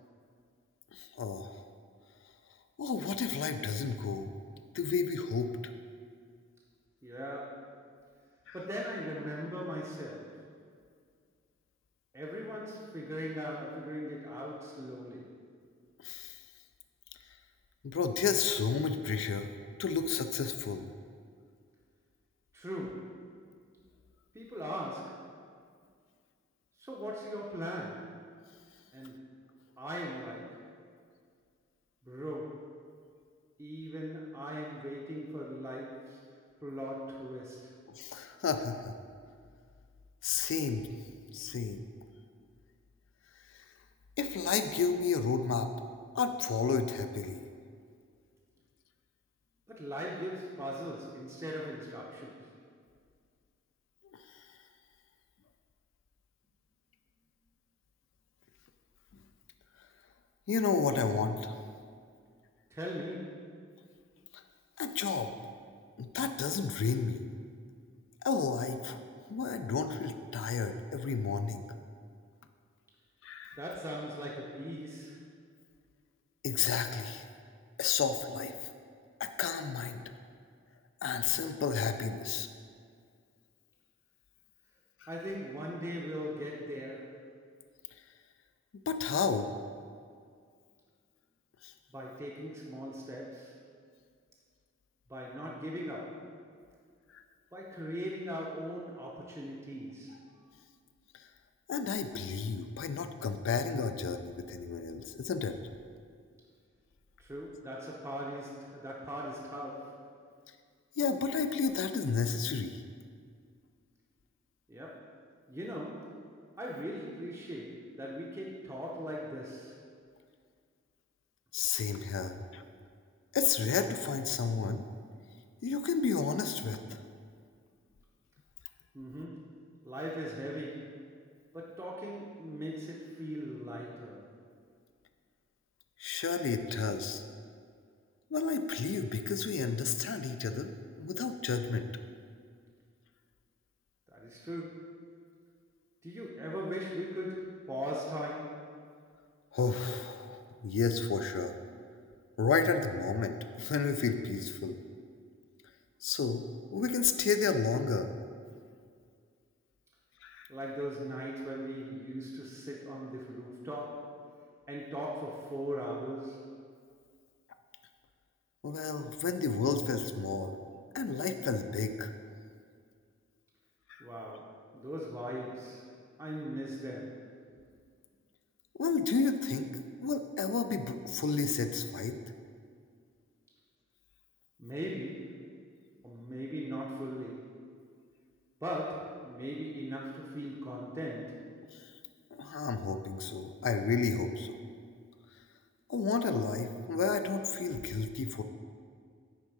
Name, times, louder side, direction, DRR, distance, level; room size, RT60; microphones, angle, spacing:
voice 1, 0.9-1.6 2.8-4.3 4.7-5.5 8.5-8.6 16.0-16.4 17.8-19.5 19.8-20.9 37.9-38.9 40.2-40.8 41.3-41.8 43.5-43.6 44.2-45.7 46.1-47.4 54.3-54.4 60.5-61.5 64.3-64.4 64.8-65.4 66.0-67.2 68.2-69.0 69.3-71.7 73.2-73.6 76.4-77.3 77.8-78.5 79.2-80.0 81.0-82.5 85.0-85.1 88.9-89.5 91.6-91.7 97.1-97.2 101.1-101.2 101.7-105.6 111.0-112.8 121.5-122.6 123.3-124.9 125.6-127.0 136.0-137.2 138.3-140.7 141.0-141.8 149.5-151.5 152.4-154.8 156.0-156.4 156.7-158.1 160.2-160.5 168.6-170.6 170.9-172.1 173.9-174.1 178.8-179.7 180.0-182.2 191.7-191.9 192.3-194.6 195.9-198.4, left 5 dB, 65° left, 9 dB, 0.3 m, -32 dB
voice 2, 7.0-7.7 8.5-10.4 12.1-15.3 22.5-23.2 24.3-25.3 26.8-28.2 28.9-29.2 29.8-30.6 32.0-32.7 33.6-36.2 36.6-37.7 49.7-52.5 62.7-63.5 73.6-75.2 85.1-87.2 91.9-93.6 95.1-96.3 97.5-100.2 107.2-110.0 114.7-115.1 115.5-116.2 116.6-119.8 128.9-131.0 131.5-134.2 144.1-145.1 146.0-148.7 160.5-164.3 164.7-166.5 174.0-175.9 176.2-177.3 184.6-185.4 186.0-187.5 188.6-191.5, equal, 15° right, -4 dB, 0.6 m, -40 dB
9.9 x 3.6 x 4.7 m, 2.1 s
head